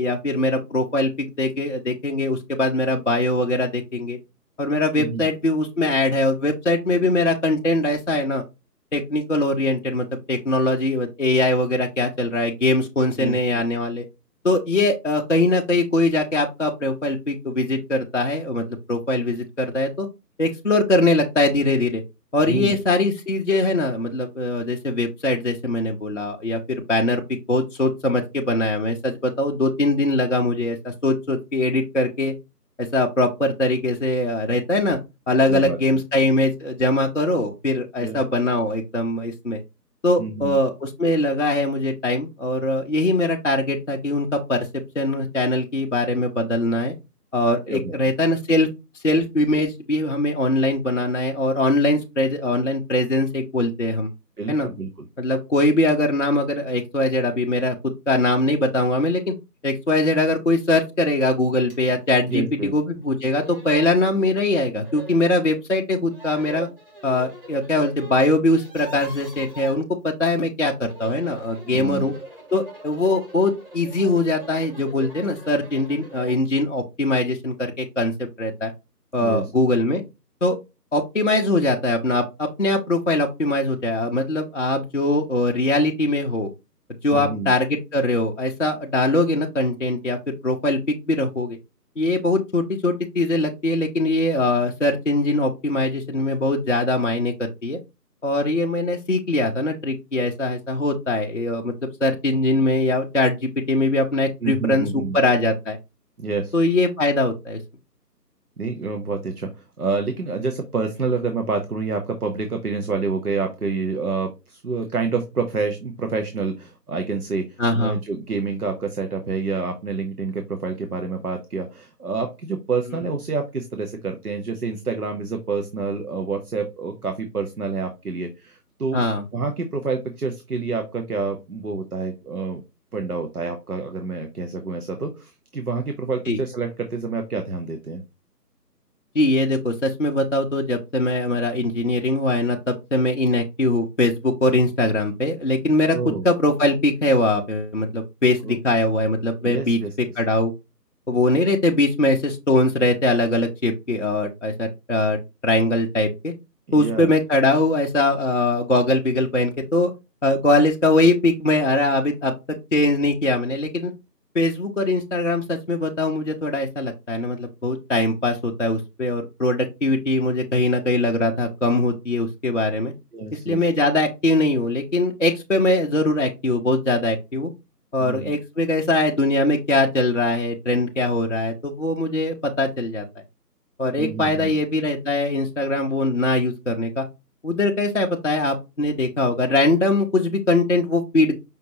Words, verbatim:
या फिर मेरा प्रोफ़ाइल पिक देखे देखेंगे, उसके बाद मेरा बायो वगैरह देखेंगे और मेरा हुँ, हुँ। वेबसाइट भी उसमें ऐड है और वेबसाइट में भी मेरा कंटेंट ऐसा है ना, टेक्निकल ओरिएंटेड मतलब टेक्नोलॉजी अ, एआई वगैरह क्या चल रहा है, गेम्स कौन से नए आने वाले। तो ये अ, कहीं न कहीं कोई जाके आपका प्रोफ़ाइल पिक विज़िट करता है मतलब प्रोफ़ाइल विज़िट करता है तो एक्सप्लोर करने लगता है धीरे-धीरे। और ये हुँ, सारी चीज़ें है ना मतलब अ, जैसे वेबसाइट जैसे मैंने बोला या फिर बैनर पिक बहुत सोच समझ के बनाया मैं सच बताऊँ दो तीन दिन लगा मुझे ऐसा सोच-सोच के एडिट करके ऐसा प्रॉपर तरीके से अ, रहता है ना क्या अलग-अलग बात है। गेम्स का इमेज जमा करो फिर या ऐसा बनाओ एकदम इसमें। तो हुँ, अ, हुँ। उसमें लगा है मुझे टाइम और यही मेरा टारगेट था कि उनका परसेप्शन चैनल के बारे में बदलना है और क्या एक बात है। रहता है ना सेल्फ सेल्फ इमेज भी हमें ऑनलाइन बनाना है और ऑनलाइन प्रेज ऑनलाइन प्रेज़ेंस एक बोलते हैं हम, है ना? बिल्कुल, बिल्कुल। मतलब कोई भी अगर नाम अगर एक्स वाई ज़ेड अभी मेरा खुद का नाम नहीं बताऊँगा मैं लेकिन एक्स वाई ज़ेड अगर कोई सर्च करेगा गूगल पे या चैट यस, जीपीटी यस। को भी पूछेगा तो पहला नाम मेरा ही आएगा क्योंकि मेरा वेबसाइट है खुद का मेरा अ, क्या क्या बोलते हैं बायो भी उस प्रकार से सेट है, उनको पता है मैं क्या करता हूँ, है ना? अ, गेमर हूँ। हुँ, तो वो बहुत ईज़ी हो जाता है जो बोलते हैं ना सर्च इंडिन अ, इंजन ऑप्टिमाइज़ेशन करके एक कांसेप्ट रहता है अ, यस। गूगल में। तो ऑप्टिमाइज़ हो जाता है अपना आप अपने आप प्रोफ़ाइल ऑप्टिमाइज़ हो जाएगा मतलब आप जो अ, रियलिटी में हो, जो हुँ, आप हुँ। टारगेट कर रहे हो, ऐसा डालोगे ना कंटेंट या फिर प्रोफ़ाइल पिक भी रखोगे, ये बहुत छोटी-छोटी चीज़ें लगती है लेकिन ये अ, सर्च इंजन ऑप्टिमाइज़ेशन में बहुत ज़्यादा मायने करती है। और ये मैंने सीख लिया था ना ट्रिक कि ऐसा-ऐसा होता है। ये अ, मतलब सर्च इंजन में या चैट जीपीटी में भी अपना एक हुँ, हुँ, हुँ, प्रेफ़रेंस हुँ। ऊपर आ जाता है। यस। तो ये फ़ायदा होता है इसमें। नहीं अ, बहुत ही अच्छा। अ, लेकिन अ, जैसे पर्सनल अगर मैं बात करूँ, ये आपका पब्लिक अपीयरेंस वाले हो गए, आपके ये अ, स kind of प्रोफेश professional I can say हाँ, अ, हाँ। जो गेमिंग का आपका सेटअप है या आपने लिंक्डइन के प्रोफाइल के बारे में बात किया। अ, आपकी जो पर्सनल हुँ। है, उसे आप किस तरह से करते हैं? जैसे Instagram is a personal, a, WhatsApp अ, काफ़ी पर्सनल है आपके लिए। तो हाँ। वहाँ की प्रोफाइल पिक्चर्स के लिए आपका क्या वो होता है अ, फंडा होता है आपका, अगर मैं कह सकूँ ऐसा तो, कि वहाँ की प्रोफाइल जी। पिक्चर सेलेक्ट करते समय आप क्या ध्यान देते हैं? जी, ये देखो सच में बताऊँ तो जब से मैं मेरा इंजीनियरिंग हुआ है ना तब से मैं इनएक्टिव हूँ फ़ेसबुक और इंस्टाग्राम पे। लेकिन मेरा खुद ओह! का प्रोफ़ाइल पिक है वहाँ पे मतलब फेस ओह! दिखाया हुआ है मतलब मैं यस, बीच यस, पे यस। खड़ा हूँ। वो नहीं रहते बीच में ऐसे स्टोन्स रहते हैं अलग-अलग शेप के अ, ऐसा अ, ट्रायंगल टाइप के। तो उसपे या मैं खड़ा हूँ ऐसा अ, गॉगल-बिगल पहन के तो अ, कॉलेज का वही पिक मैं अरे अभी अब तक चेंज नहीं किया मैंने। लेकिन फ़ेसबुक और इंस्टाग्राम सच में बताऊँ मुझे थोड़ा ऐसा लगता है ना मतलब बहुत टाइम पास होता है उसपे और प्रोडक्टिविटी मुझे कहीं न कहीं लग रहा था कम होती है उसके बारे में, यस, इसलिए यस। मैं ज़्यादा एक्टिव नहीं हूँ। लेकिन एक्स पे मैं ज़रूर एक्टिव हूँ, बहुत ज़्यादा एक्टिव हूँ और हुँ। एक्स पे कैसा है दुनिया में क्या चल रहा है, ट्रेंड क्या हो रहा है, तो वो मुझे पता चल जाता है। और हुँ, एक हुँ, फ़ायदा हुँ। ये भी रहता है इंस्टाग्राम वो ना यूज़ करने का, उधर कैसा है पता है आपने देखा होगा रैंडम कुछ भी कंटेंट वो फ़ीड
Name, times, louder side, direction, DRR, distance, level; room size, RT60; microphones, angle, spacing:
voice 1, 0.0-4.2 4.6-8.4 8.9-14.0 14.4-20.1 20.4-22.0 22.3-27.2 27.5-32.3 32.8-35.0 35.3-39.6 40.0-46.9 47.3-48.7 48.9-54.1 54.5-54.7 55.2-59.3 59.6-66.7 67.0-72.1 72.5-78.7 79.1-80.0 80.4-80.6 80.9-86.5 87.0-90.2 90.4-91.6 92.0-97.8 98.2-101.7 102.0-105.8 106.5-107.6 117.6-118.0 128.9-129.2 136.3-136.4 139.1-150.5 151.1-155.2 155.4-156.3 156.7-159.9 160.2-162.3 162.7-163.9 164.3-172.9 173.3-177.5 177.9-183.0 183.8-187.1 187.4-191.4, left 2 dB, 50° left, 1 dB, 0.5 m, -22 dB
voice 2, 4.9-5.3 13.2-13.6 22.5-22.8 35.5-35.8 38.0-38.2 40.2-40.6 47.7-47.9 54.4-55.1 62.3-62.7 71.7-72.1 79.2-79.5 87.1-87.5 104.4-105.2 106.2-106.6 108.6-117.4 117.7-129.0 129.3-132.6 132.9-138.0 145.9-146.3 148.4-148.6 149.4-149.9 156.7-157.1 173.1-173.7 178.0-178.3 184.0-184.5, right 4 dB, 65° right, 5 dB, 0.8 m, -28 dB
sound 1, 61.7-61.8 62.3-62.4 63.0-63.1 63.3-64.0 64.8-65.6 66.1-68.2 68.4-69.7 70.7-76.4, right 2 dB, 35° right, 1.1 m, -41 dB
5.2 x 2.8 x 2.9 m, 0.25 s
figure-of-eight pair, 165°, 49 cm